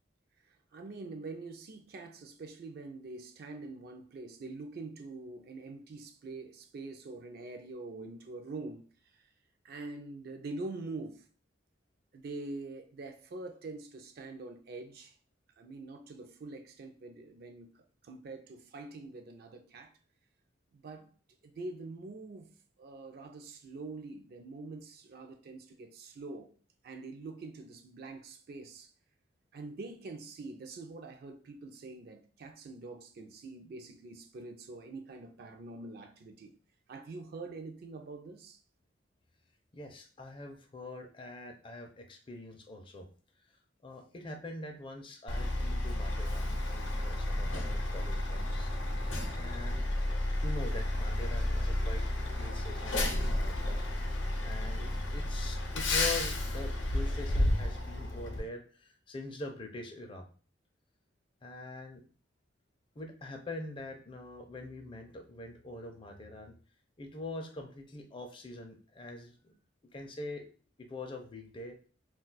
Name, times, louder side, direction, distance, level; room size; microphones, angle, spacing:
voice 1, 0.5-8.8 9.2-9.3 9.6-11.2 12.1-15.1 15.6-19.9 20.7-21.1 21.4-22.5 22.8-26.5 26.8-28.9 29.5-36.5 36.9-38.6 54.8-55.0, right 3 dB, 55° right, 0.4 m, -45 dB
voice 2, 39.7-43.1 43.5-43.6 43.8-48.7 49.4-49.8 50.4-52.0 52.4-53.8 54.1-54.8 55.1-60.3 61.4-62.0 63.0-66.6 67.0-69.5 69.9-70.5 70.8-71.8, left 2 dB, 25° left, 0.4 m, -44 dB
Truck, 45.3-58.4, left 1 dB, 75° left, 0.6 m, -32 dB
2.3 x 2.3 x 3.8 m
head